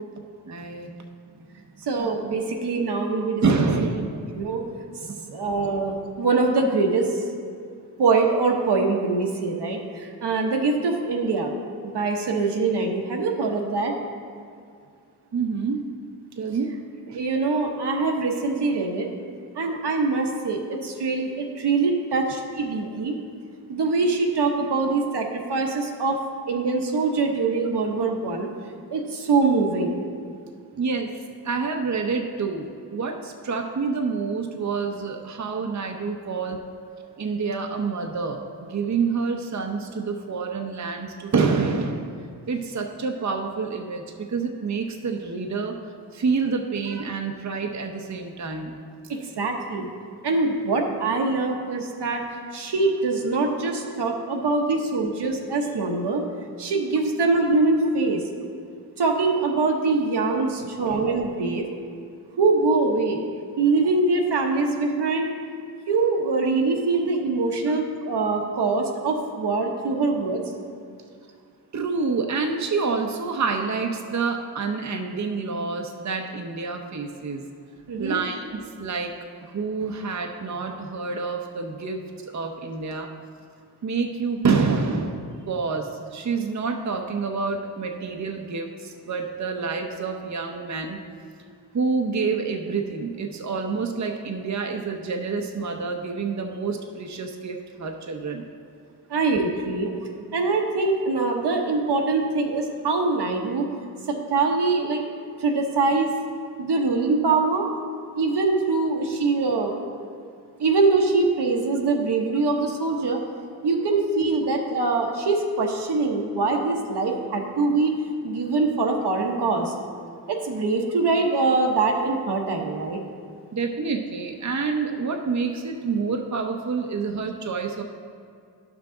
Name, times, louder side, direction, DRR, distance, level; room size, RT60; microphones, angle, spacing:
voice 1, 0.5-1.0 3.4-4.1 5.0-5.5 15.3-15.8 16.4-16.7 17.1-17.3 22.8-22.9 30.8-31.1 31.4-36.6 37.0-42.1 42.5-45.8 46.1-48.8 60.8-61.1 63.8-63.9 71.7-77.4 78.0-79.1 79.4-83.1 83.8-91.0 91.7-98.5 123.5-127.8, right 4 dB, 45° right, 3 dB, 0.8 m, -27 dB
voice 2, 1.9-3.9 4.3-4.6 5.3-7.2 8.0-11.5 11.8-13.9 17.1-19.1 19.5-23.1 23.7-26.2 26.5-28.5 28.9-30.0 49.1-49.9 50.2-52.2 52.5-56.2 56.6-58.2 59.0-61.7 62.4-63.2 63.6-65.3 65.9-70.4 77.9-78.2 99.1-99.9 100.3-103.7 104.1-105.0 105.4-106.1 106.6-107.6 108.2-109.7 110.6-113.2 113.6-118.0 118.2-119.7 120.3-123.0, right 3 dB, 75° right, 2 dB, 1.1 m, -23 dB
11.0 x 6.0 x 3.8 m, 2.3 s
cardioid pair, 60°, 41 cm